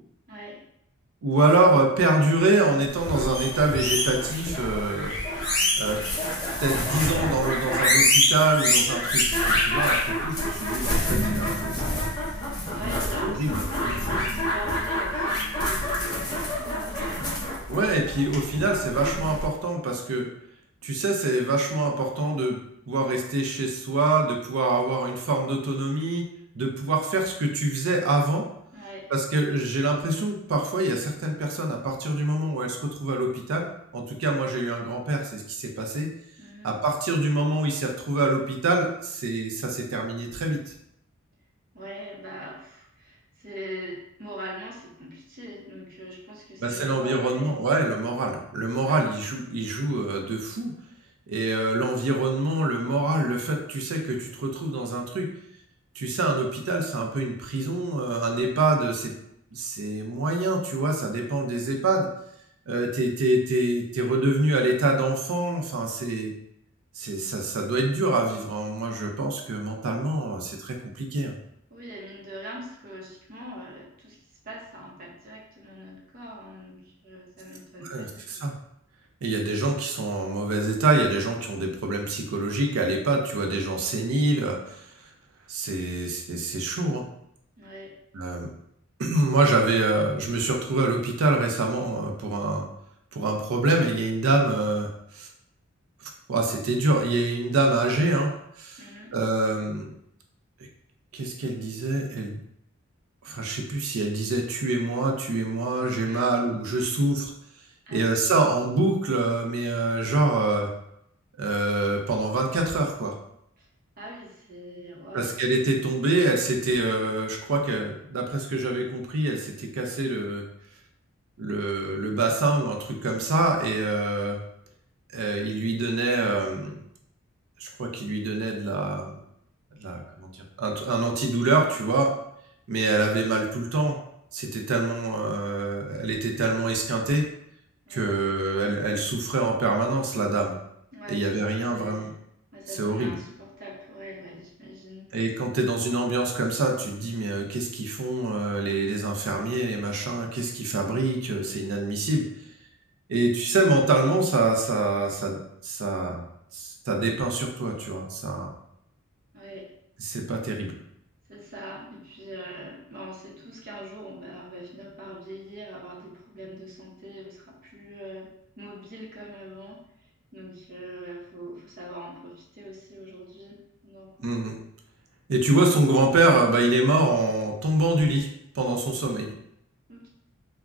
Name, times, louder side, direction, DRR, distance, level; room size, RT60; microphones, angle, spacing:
voice 1, 0.3-0.6 12.3-17.4 28.7-29.1 36.4-36.7 41.7-47.5 48.8-49.1 67.6-67.7 71.7-74.2 74.4-78.5 87.6-88.0 98.8-99.1 106.0-106.3 106.7-107.0 107.9-108.2 113.6-113.7 114.0-115.3 137.9-138.1 140.9-142.1 142.5-145.1 159.3-159.7 161.3-174.6 179.9-180.1, equal, 40° right, -3 dB, 0.6 m, -42 dB
voice 2, 1.2-5.1 5.8-6.0 6.6-12.0 13.2-13.6 17.7-20.3 20.8-22.6 22.9-26.3 26.5-28.5 29.1-36.1 36.6-40.6 46.6-50.7 51.3-55.3 56.0-59.1 59.5-62.1 62.7-66.3 67.0-71.3 77.8-78.5 79.2-84.8 85.5-87.0 88.1-88.5 89.0-92.7 93.1-94.9 95.1-95.3 96.3-98.8 99.1-99.9 101.1-102.4 103.2-107.3 107.9-110.7 111.4-113.2 115.1-120.4 121.4-124.4 125.1-126.8 127.6-129.2 129.8-132.1 132.7-134.0 134.3-137.2 137.9-140.6 141.1-142.1 142.8-143.2 145.1-152.2 153.1-156.2 156.5-158.5 160.0-160.7 174.2-174.6 175.3-178.3 178.5-179.3, right 2 dB, 80° right, 2 dB, 0.5 m, -25 dB
sound 1, 2.9-19.4, left 1 dB, 20° left, 0.6 m, -26 dB
3.4 x 2.0 x 2.4 m, 0.75 s
head